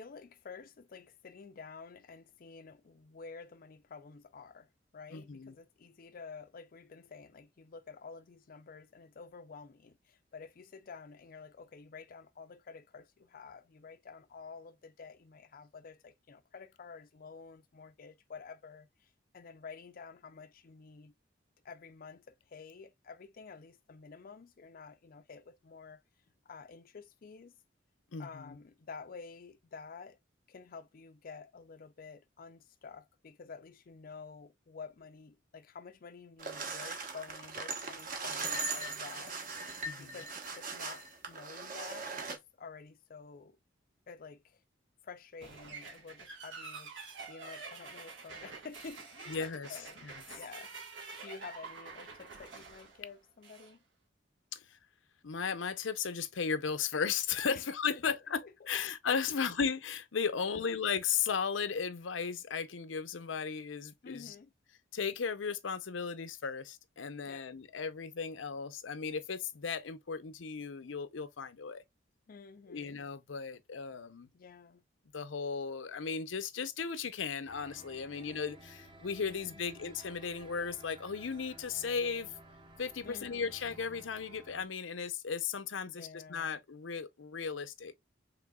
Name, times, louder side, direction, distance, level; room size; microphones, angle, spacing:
voice 1, 0.0-21.1 21.6-26.0 26.5-27.5 28.2-30.2 30.5-39.4 40.0-43.6 44.1-44.6 45.0-47.0 47.3-49.4 49.7-50.8 51.2-53.8 57.5-57.6 57.9-58.0 58.4-58.8 59.3-59.4 60.4-60.7 64.0-64.5 67.2-67.5 72.3-73.0 74.3-74.8 78.1-78.3 79.3-79.8 83.0-83.5 85.9-86.6, left 5 dB, 50° left, 0.4 m, -50 dB
voice 2, 5.1-5.5 28.1-28.6 39.8-40.1 49.3-49.8 50.0-50.1 54.5-54.8 55.2-64.3 64.9-71.8 72.7-74.3 75.1-82.3 82.8-88.0, left 6 dB, 90° left, 0.6 m, -36 dB
sound 1, 36.4-42.4, right 4 dB, 45° right, 1.1 m, -39 dB
sound 2, 45.4-53.7, right 4 dB, 75° right, 1.6 m, -48 dB
sound 3, 77.4-84.7, right 1 dB, 25° right, 0.9 m, -55 dB
5.0 x 3.4 x 2.3 m
head